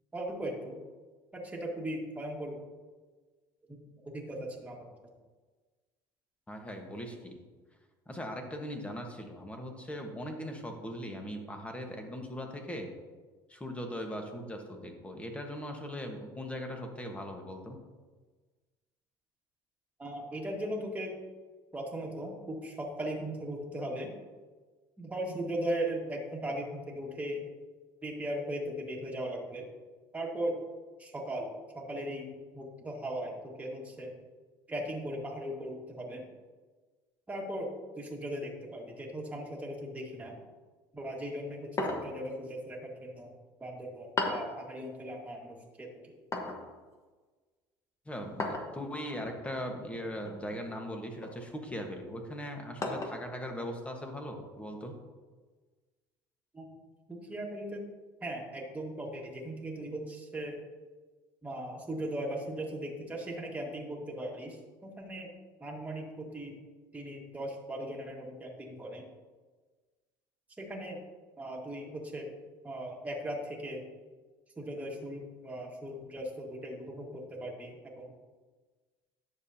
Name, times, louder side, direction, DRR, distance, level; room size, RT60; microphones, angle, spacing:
voice 1, 0.1-0.8 1.3-2.6 4.1-4.9 20.0-21.1 21.7-24.1 25.0-27.4 28.0-29.6 30.1-30.6 31.0-31.5 31.7-34.1 34.7-36.2 37.3-40.4 40.9-43.3 43.6-45.9 56.5-56.7 57.1-57.8 58.2-60.6 61.4-65.3 65.6-66.6 66.9-69.1 70.6-71.0 71.4-72.3 72.6-73.8 74.6-78.0, right 1 dB, 15° right, -1 dB, 1.8 m, -38 dB
voice 2, 6.5-7.4 8.1-12.9 13.5-17.8 48.1-54.9, equal, 15° left, 3 dB, 1.4 m, -39 dB
sound 1, 41.8-42.3 44.2-44.6 46.3-46.7 48.4-48.8 50.3-50.6 51.2-51.4 52.8-53.3, left 2 dB, 30° left, 1.3 m, -34 dB
10.0 x 6.9 x 2.8 m, 1.3 s
supercardioid pair, 100°, 10 cm